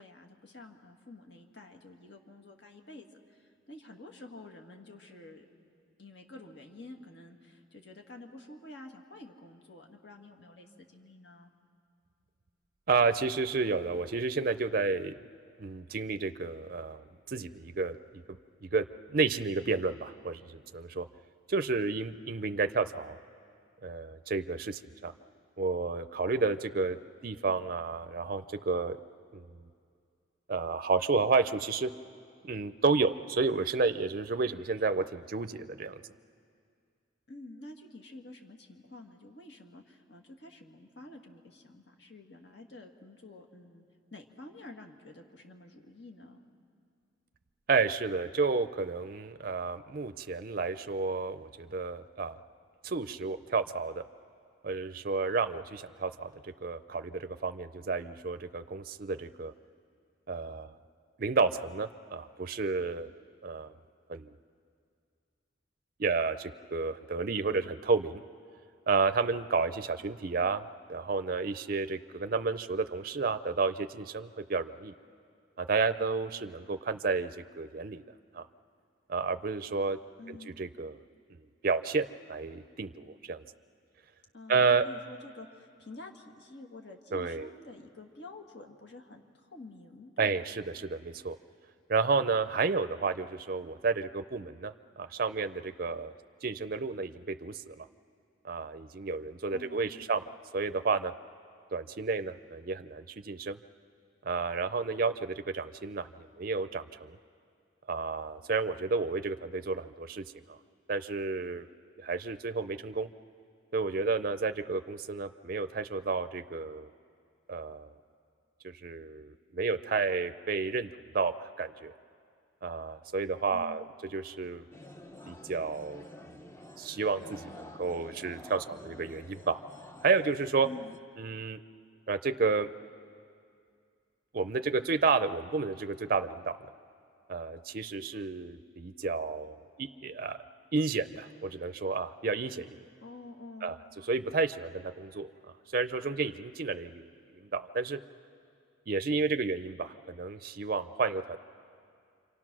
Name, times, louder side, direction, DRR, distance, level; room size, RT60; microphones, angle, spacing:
voice 1, 0.0-5.5 6.0-11.5 37.3-43.8 44.1-46.4 80.2-80.5 84.3-90.5 99.5-100.1 123.5-123.8 130.6-130.9 143.0-143.7, left 2 dB, 60° left, 3 dB, 1.9 m, -49 dB
voice 2, 12.9-15.1 15.6-18.2 18.6-18.8 19.1-21.1 21.5-23.2 23.8-25.1 25.6-27.0 27.2-29.0 29.3-29.4 30.5-31.9 32.4-36.1 47.7-52.4 52.8-54.0 54.6-59.5 60.3-60.7 61.2-63.1 63.4-63.7 64.1-64.3 66.0-68.2 68.9-74.9 75.6-78.0 78.3-78.5 79.1-80.0 80.3-81.0 81.6-83.4 84.5-84.9 87.1-87.5 90.2-91.4 91.9-96.1 96.4-97.9 98.4-100.2 100.5-101.1 101.7-103.6 104.2-107.2 107.9-110.6 110.9-111.7 112.0-113.1 113.7-116.9 117.5-117.9 118.6-121.9 122.6-123.8 124.1-124.7 125.3-126.1 126.8-129.6 130.0-130.7 131.2-131.6 132.1-132.7 134.3-136.6 137.3-140.4 140.7-142.8 143.6-143.8 144.1-145.3 145.7-148.0 148.9-151.4, right 4 dB, 50° right, 11 dB, 0.5 m, -31 dB
sound 1, 124.7-131.0, left 1 dB, 15° left, 0.7 m, -49 dB
27.5 x 26.5 x 6.2 m, 2.3 s
head